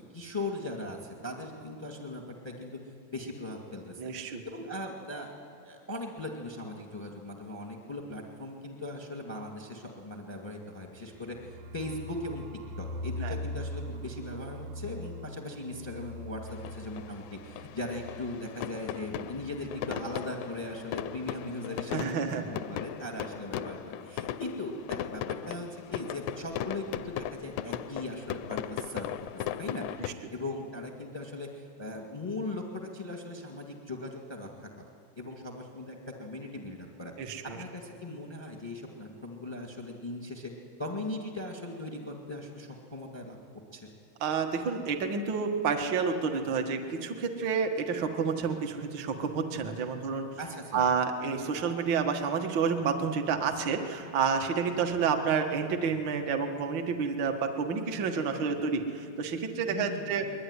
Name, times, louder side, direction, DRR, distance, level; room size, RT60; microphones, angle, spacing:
voice 1, 0.0-2.8 3.1-11.4 11.7-12.4 12.8-29.1 29.3-29.9 30.3-34.8 35.1-40.5 40.8-43.4 43.7-43.9 50.4-50.9 59.7-60.2, left 2 dB, 25° left, 2 dB, 0.5 m, -39 dB
voice 2, 4.0-4.4 13.2-13.4 21.9-22.4 37.2-37.6 44.2-50.2 50.7-60.2, right 5 dB, 75° right, 5 dB, 1.0 m, -29 dB
sound 1, 10.8-20.4 20.7-20.8 21.0-21.5, left 1 dB, 60° right, 1.7 m, -42 dB
sound 2, 16.5-30.1, left 10 dB, 90° left, 2.8 m, -37 dB
24.0 x 21.5 x 9.8 m, 2.5 s
omnidirectional pair, 4.5 m